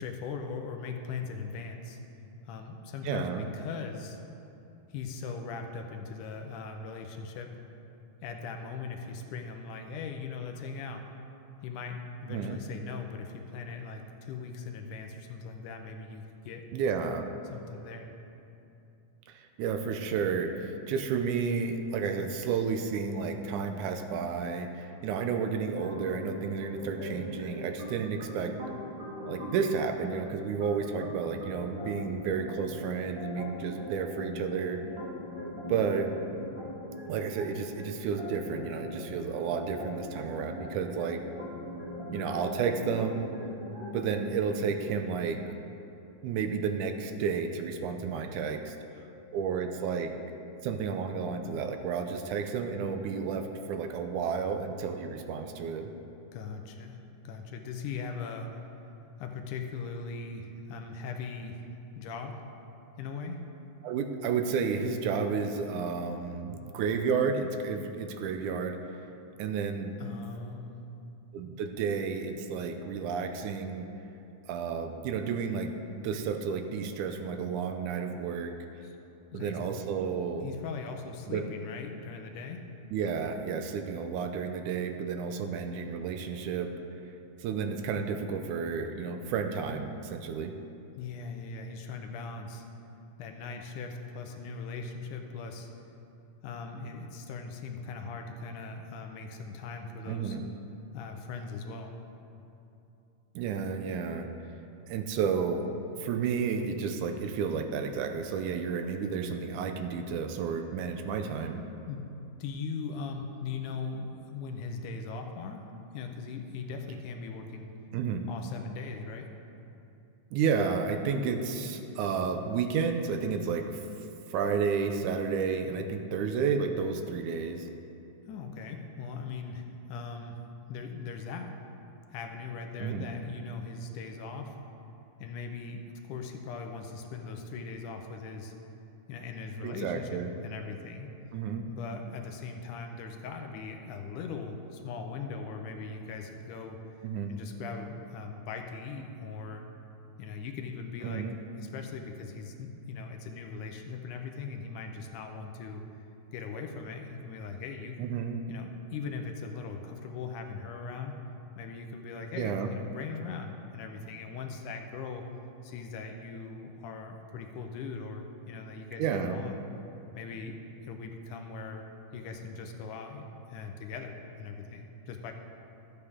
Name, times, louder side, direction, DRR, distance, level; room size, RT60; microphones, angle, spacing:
voice 1, 0.0-2.0 2.5-4.2 4.9-7.5 8.2-11.1 11.6-16.6 17.5-18.1 56.3-58.6 59.2-61.6 62.0-62.4 63.0-63.4 70.0-70.8 78.8-78.9 79.3-79.6 80.4-82.7 90.9-92.7 93.2-95.7 96.4-100.4 100.9-102.0 111.9-112.1 112.4-115.7 115.9-117.7 118.3-119.3 128.3-130.4 130.7-131.5 132.1-134.6 135.2-138.5 139.1-141.1 141.7-146.8 147.3-149.6 150.2-151.3 151.6-156.1 156.3-158.0 158.5-161.2 161.6-165.3 165.6-169.6 170.1-171.8 172.1-175.3, left 4 dB, 80° left, 4 dB, 2.2 m, -40 dB
voice 2, 3.1-3.5 12.3-12.6 16.7-17.3 19.3-28.6 29.3-34.8 35.7-36.1 37.1-41.2 42.1-43.3 43.9-45.4 46.2-49.0 49.3-50.1 50.6-55.9 63.8-68.8 69.4-70.0 71.3-73.9 74.5-78.6 79.3-80.5 81.3-81.5 82.9-86.7 87.4-90.6 100.1-100.5 103.4-104.3 104.9-105.7 106.0-111.6 117.9-118.3 120.3-123.8 124.3-127.7 132.8-133.1 139.6-140.3 141.3-141.7 147.0-147.3 151.0-151.4 158.0-158.4 162.4-162.7 169.0-169.4, right 6 dB, 80° right, 6 dB, 2.0 m, -31 dB
sound 1, 25.6-44.3, left 1 dB, 35° right, 1.7 m, -41 dB
13.5 x 8.2 x 3.6 m, 2.8 s
omnidirectional pair, 3.7 m